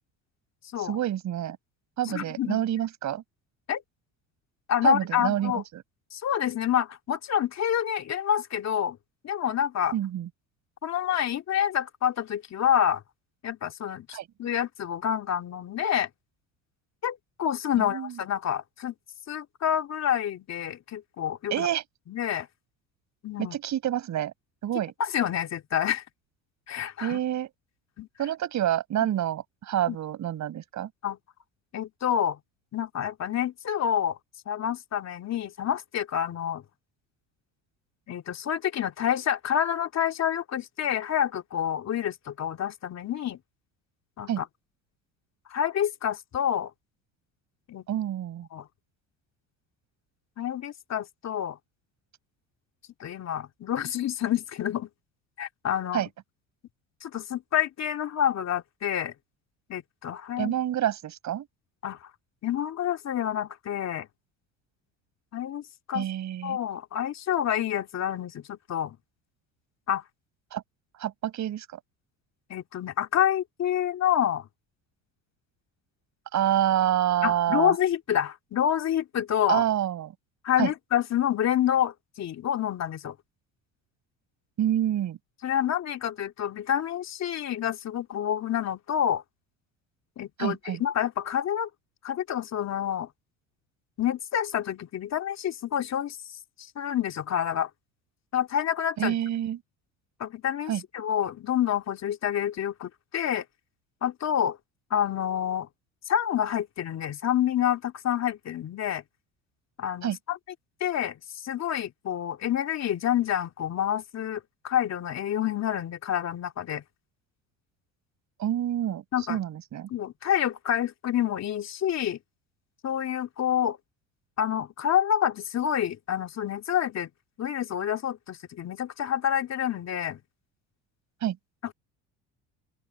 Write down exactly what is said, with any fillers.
すごいそう。ですね。ハーブで治りますか？えあの、ハーブで治あの、ります？そうですね。まあ、もちろん程度によりますけど、でもなんか、うんうん。この前インフルエンザかかった時は、やっぱその効はい。くやつをガンガン飲んで、結構すぐ治りました。なんか、ふつかぐらいで結構良くなっええたんで、うん。めっちゃ効いてますね。す効きごい。ますよね、絶対。ええその時は何のハーブを飲んだんですか？あ、えっと、なんかやっぱ熱を冷ますために、冷ますっていうか、あの、えっと、そういう時の代謝、体の代謝を良くして、早くこう、ウイルスとかを出すために、なんはい。か、ハイビスカスと、えっおー。と、ハイビスカスと、ちょっと今、どう忘れしたんですけど、あの、はい。ちょっと酸っぱい系のハーブがあって、えっと、ハイ、レモングラスですか？あ、レモングラスではなくて、ハイビスカスええと相性がいいやつがあるんですよ。ちょっと、あ、は、葉っぱ系ですか？えっとね、赤い系の、あ、ローあー、ズヒップだ。ローズヒップとあー。ハイビスはい。カスのブレンドティーを飲んだんですよ。うーん。それはなんでいいかというと、ビタミン C がすごく豊富なのと、えっと、はい、はで、い。なんかやっぱ風邪の、風邪とかその、熱出した時ってビタミン C すごい消費するんですよ、体が。だから足りなくなっちゃうんですよ。ええビタミン はい。C をどんどん補充してあげるとよくって、あと、あの、酸が入ってるんで、酸味がたくさん入ってるんで、あの、はい。酸味って、すごい、こう、エネルギーじゃんじゃん、こう、回す回路の栄養になるんで、体の中で。おー、そうなんか、なんですね。こう体力回復にもいいし、そういう、こう、あの、体の中ってすごい、あの、そう、熱が出て、ウイルスを追い出そうとしてる時めちゃくちゃ働いてるんで、はい。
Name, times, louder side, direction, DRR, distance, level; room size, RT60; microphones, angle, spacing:
voice 1, 0.8-1.6 2.0-3.2 4.8-5.8 9.9-10.3 14.1-14.3 17.8-18.1 21.5-21.8 23.4-24.3 24.6-24.9 27.0-27.5 28.2-30.9 44.3-44.4 47.9-48.5 55.9-56.1 60.4-61.5 65.9-66.6 70.5-70.6 71.0-71.8 76.3-77.8 79.5-80.1 80.6-80.7 84.6-85.2 90.4-90.8 99.0-99.6 100.7-100.8 110.0-110.2 118.4-119.0 119.3-119.9 131.2-131.4, right 11 dB, 50° right, 6.4 m, -27 dB
voice 2, 2.1-2.6 3.7-3.8 4.7-5.6 6.1-9.0 9.2-9.9 10.8-13.0 13.4-16.1 17.0-18.9 19.3-21.7 22.1-22.5 23.2-23.6 25.0-26.0 26.7-27.2 28.0-28.1 29.9-30.0 31.0-31.2 31.7-32.4 32.7-34.2 34.5-36.6 38.1-43.4 44.2-44.4 45.5-46.7 47.7-47.8 48.5-48.7 50.4-51.6 53.0-54.9 55.4-56.0 57.0-59.1 59.7-60.5 61.8-62.0 62.4-64.1 65.3-65.6 65.9-66.1 66.4-69.0 69.9-70.0 72.5-74.5 77.2-79.6 80.4-83.1 85.4-89.2 90.2-91.7 92.0-93.1 94.0-96.2 96.8-97.7 98.3-99.2 100.2-103.4 104.0-104.6 104.9-105.7 106.0-109.0 109.8-110.4 110.8-111.2 111.4-116.8 119.1-119.4 119.9-122.2 122.8-123.8 124.4-127.1 127.4-130.2, left 10 dB, 45° left, 2.9 m, -28 dB
open air
supercardioid pair, 100°, 35 cm